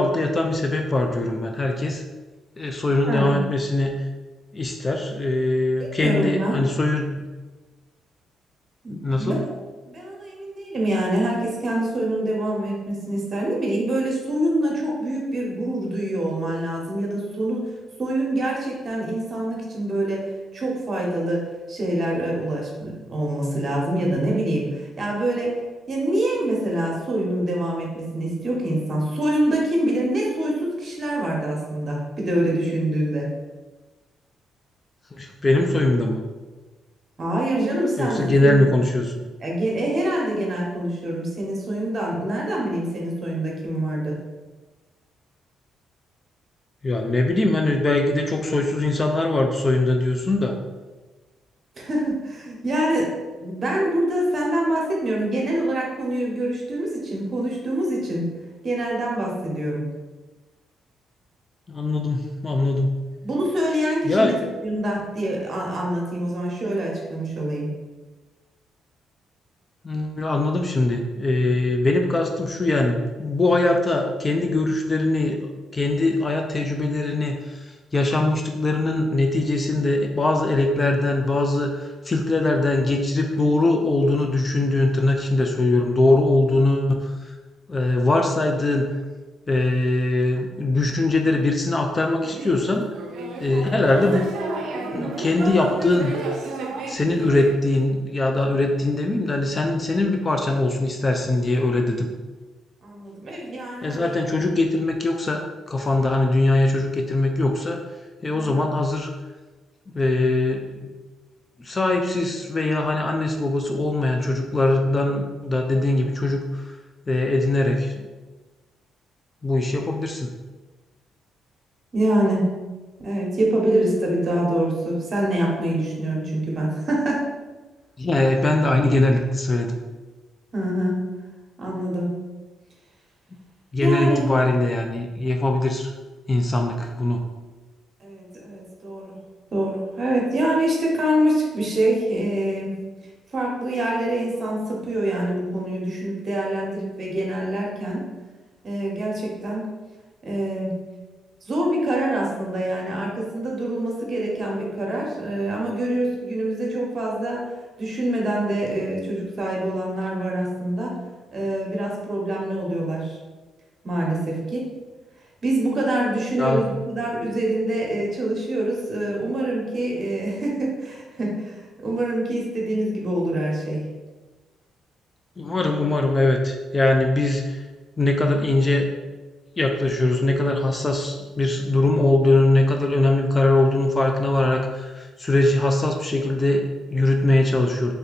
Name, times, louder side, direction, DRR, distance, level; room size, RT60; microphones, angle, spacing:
voice 1, 0.0-2.0 2.6-4.1 4.5-7.2 8.9-9.4 35.1-36.2 38.0-39.2 46.8-50.6 61.7-62.9 64.0-64.5 69.8-87.3 87.7-89.0 89.5-92.9 93.4-94.3 94.9-96.2 96.8-102.1 103.8-107.8 108.2-109.1 109.9-110.9 111.6-116.8 117.1-118.1 119.4-120.3 128.0-129.8 133.7-135.9 136.3-137.2 166.3-166.6 175.4-177.6 178.0-178.9 179.6-187.9, left 2 dB, 25° left, 3 dB, 0.4 m, -21 dB
voice 2, 3.0-3.3 5.8-6.6 8.8-9.4 9.9-17.6 18.0-20.3 20.5-25.6 25.9-33.3 37.2-38.6 39.4-44.2 51.8-53.1 53.4-58.2 58.6-59.9 63.2-67.7 102.8-104.1 108.3-108.6 121.9-122.5 123.0-127.2 130.5-131.0 131.6-132.1 133.8-134.3 138.0-139.2 139.5-142.8 143.3-148.1 148.6-149.7 150.2-150.8 151.5-157.5 157.8-160.9 161.3-163.2 163.8-164.7 165.4-173.8, right 1 dB, 40° right, -2 dB, 1.1 m, -25 dB
sound 1, 92.2-97.5, right 3 dB, 70° right, 0.6 m, -31 dB
3.3 x 2.6 x 4.0 m, 1.2 s
cardioid pair, 90°, 0 cm